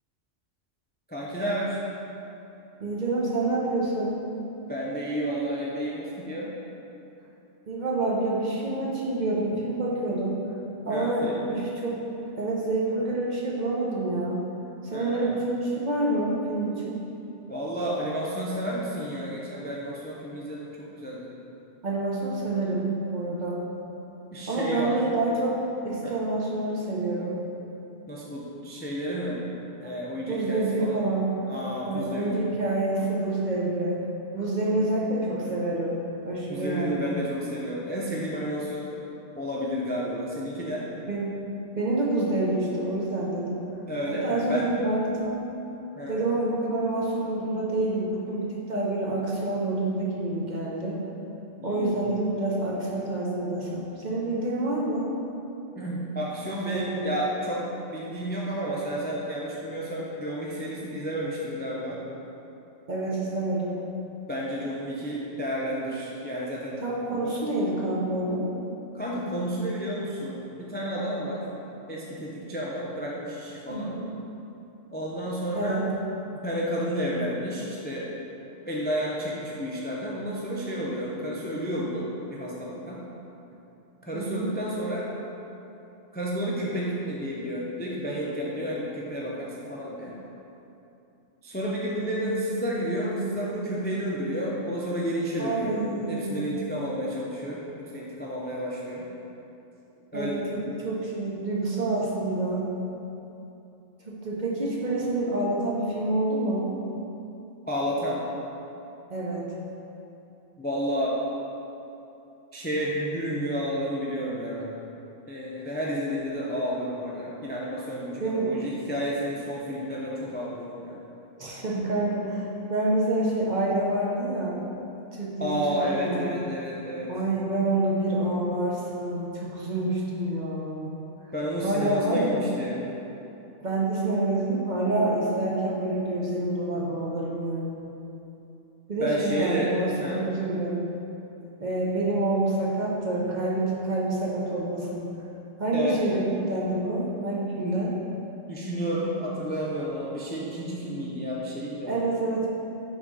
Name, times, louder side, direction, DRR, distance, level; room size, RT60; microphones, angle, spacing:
voice 1, 1.1-1.8 4.7-6.5 10.9-11.5 14.9-15.4 17.5-20.7 21.0-21.3 24.3-25.0 26.0-26.2 28.1-29.4 29.8-31.0 31.5-32.4 36.5-38.9 39.3-40.9 43.9-44.7 46.0-46.3 51.6-52.1 55.7-57.6 57.9-62.0 64.3-66.8 67.2-67.3 68.9-71.6 71.9-73.9 74.9-75.8 76.4-78.1 78.7-83.0 84.1-85.1 86.1-90.1 91.4-95.7 96.1-99.1 100.1-100.7 107.7-108.2 110.6-111.2 112.5-114.7 115.3-121.0 125.4-127.1 131.3-132.8 139.0-139.7 140.0-140.2 145.7-146.0 147.6-147.8 148.5-152.0, equal, 15° left, -4 dB, 0.4 m, -31 dB
voice 2, 2.8-4.2 7.7-10.4 10.8-12.0 12.4-14.4 14.8-17.0 21.8-23.6 24.5-25.6 25.8-27.4 30.3-31.3 31.9-34.0 34.3-36.0 36.3-37.2 41.1-41.3 41.8-43.6 44.1-45.4 46.1-51.0 51.6-55.1 56.7-57.1 62.9-63.8 66.8-68.5 73.7-74.1 75.5-75.9 84.1-84.5 95.4-96.5 100.1-102.7 104.1-106.7 109.1-109.6 118.2-118.6 121.4-124.6 125.1-126.3 127.1-131.0 131.6-132.4 133.6-137.9 138.9-140.9 141.6-145.0 145.6-147.9 151.9-152.5, right 2 dB, 40° right, -5 dB, 0.9 m, -27 dB
6.1 x 3.7 x 5.4 m, 2.9 s
omnidirectional pair, 1.3 m